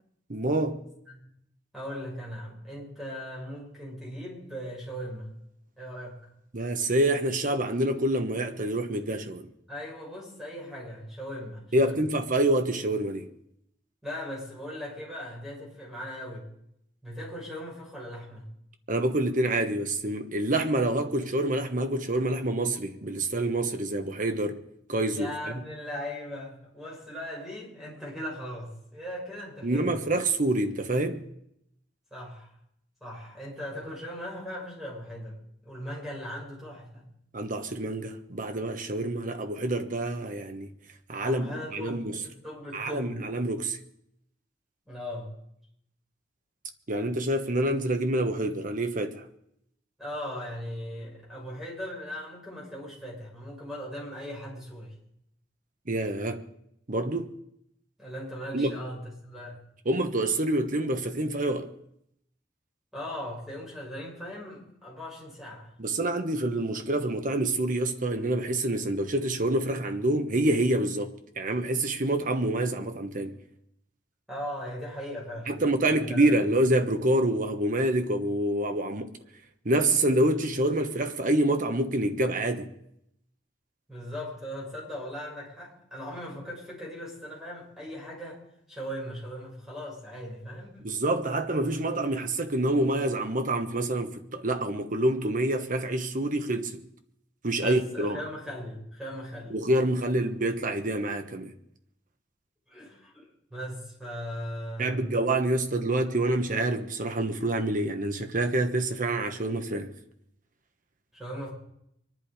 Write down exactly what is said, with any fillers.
ما اقول لك انا يا عم، انت ممكن تجيب شاورما. ايه رايك؟ بس هي احنا الشعب عندنا كل ما يعطل يروح مديها شاورما. ايوه، بص، اي حاجه شاورما هي شاورما. بتنفع في اي وقت الشاورما دي. لا بس بقول لك ايه بقى، دي هتفرق معانا قوي. بتاكل شاورما فراخ ولا لحمه؟ انا باكل الاتنين عادي، بس اللحمه لو هاكل شاورما لحمه هاكل شاورما لحمه مصري بالستايل المصري زي ابو حيدر، يا كايزو، ابن فاهم. اللعيبه، بص بقى، دي انت كده خلاص، يا كده انت انما فهمت. فراخ سوري، انت فاهم. صح. صح، انت هتاكل شاورما لحمه فعلا، مفيش غير ابو حيدر. والمانجا اللي عنده تحفه. عنده عصير مانجا بعد بقى الشاورما، لا ابو حيدر ده يعني علم ابو من حيدر اعلام توب. مصر. توب علم التوب. من اعلام روكسي. اه. يعني انت شايف ان انا انزل اجيب من ابو حيدر عليه فاتح؟ اه يعني ابو حيدر، لا ممكن ما تلاقوش فاتح، ممكن بقى تقضيها من اي حد سوري. ياه، برضو. ولا انت مالكش؟ هم اه انت بقى. هم بتوع السوري بتلاقيهم بقى فاتحين في اي وقت. اه تلاقيهم شغالين، فاهم، اربعة وعشرين ساعة. بس انا عندي في المشكله في المطاعم السوري يا اسطى، ان انا بحس ان سندوتشات الشاورما فراخ عندهم هي هي بالظبط، يعني انا ما بحسش في مطعم مميز عن مطعم تاني. اه هي دي حقيقة فعلا. حتى المطاعم الكبيره اللي هو زي بروكار وابو مالك وابو وابو عم، نفس سندوتش الشاورما الفراخ في اي مطعم ممكن يتجاب عادي. بالظبط، اه تصدق والله عندك حق، انا عمري ما فكرت في الفكرة دي، بس انا فاهم اي حاجة شاورما شاورما فخلاص عادي، فاهم. بالظبط، حتى ما فيش مطعم يحسسك ان هو مميز عن مطعم في مثلا في الط... لا هم كلهم توميه فراخ عيش سوري خلصت. مفيش اي بس خيار اختراع. مخلل، خيار مخلل. وخيار مخلل بيطلع هديه معاه كمان. بس ف قاعد بتجوعني يا اسطى دلوقتي، وانا مش عارف بصراحه المفروض اعمل ايه، يعني انا شكلها كده لسه فعلا على شاورما فراخ. شاورما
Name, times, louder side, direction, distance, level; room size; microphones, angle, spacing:
voice 1, 0.3-0.8 6.5-9.5 11.7-13.3 18.9-24.6 24.9-25.6 29.6-31.2 37.3-40.7 41.1-42.2 42.7-43.8 46.9-49.2 55.9-56.4 56.9-57.3 58.5-58.7 59.8-61.7 65.8-73.4 75.5-79.1 79.6-82.7 90.8-96.8 97.4-98.2 99.5-101.5 104.8-109.9, right 1 dB, 50° right, 1.3 m, -27 dB
voice 2, 1.7-5.3 5.8-6.2 9.7-12.1 14.0-16.5 17.0-18.5 25.1-29.9 32.1-32.5 33.0-37.0 41.2-43.2 44.9-45.3 50.0-54.9 58.0-59.6 62.9-65.8 74.3-75.6 75.8-76.4 83.9-88.4 88.7-90.9 97.5-99.6 102.7-105.2 111.1-111.5, equal, ahead, 6.7 m, -39 dB
24.0 x 11.0 x 5.1 m
head